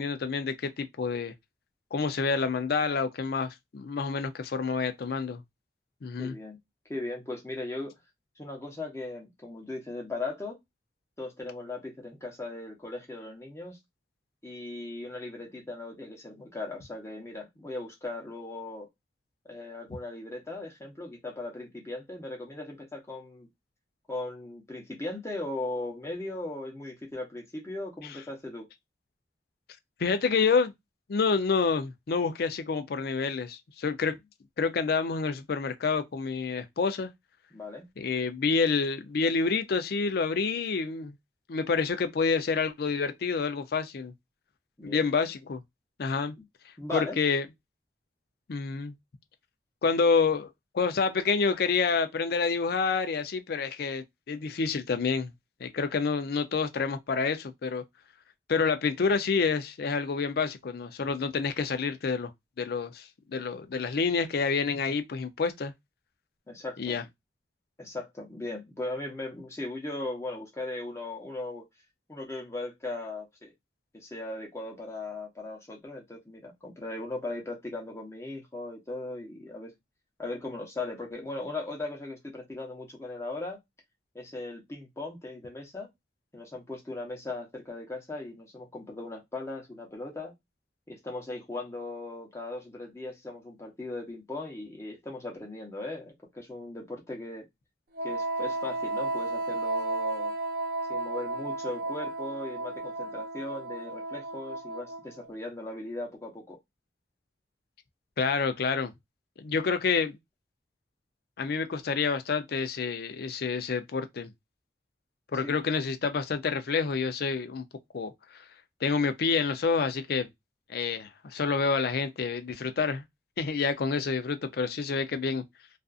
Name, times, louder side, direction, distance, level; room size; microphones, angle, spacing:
voice 1, 0.0-1.3 1.9-5.4 6.0-6.3 30.0-30.7 31.1-34.2 34.6-37.1 38.0-41.1 41.5-44.1 44.8-45.6 46.0-46.3 46.9-47.4 48.5-48.9 49.8-50.5 50.7-55.3 55.6-57.8 58.5-62.3 62.6-65.7 66.8-67.0 108.2-108.9 109.4-110.2 111.4-114.3 115.3-117.6 117.9-118.1 118.8-120.3 120.7-123.0 123.4-125.4, left 5 dB, 60° left, 0.4 m, -28 dB
voice 2, 6.2-6.6 6.9-7.9 8.4-10.6 11.2-13.8 14.4-18.9 19.4-23.5 24.1-28.7 37.5-37.9 44.8-45.1 46.8-47.2 66.5-67.0 67.8-71.6 72.1-73.5 73.9-79.7 80.2-83.6 84.1-85.9 86.3-90.3 90.9-97.5 98.0-100.3 100.9-106.6 115.4-115.6, left 2 dB, 15° left, 0.8 m, -38 dB
Wind instrument woodwind instrument, 97.9-105.3, right 2 dB, 55° right, 0.4 m, -33 dB
2.4 x 2.4 x 2.3 m
head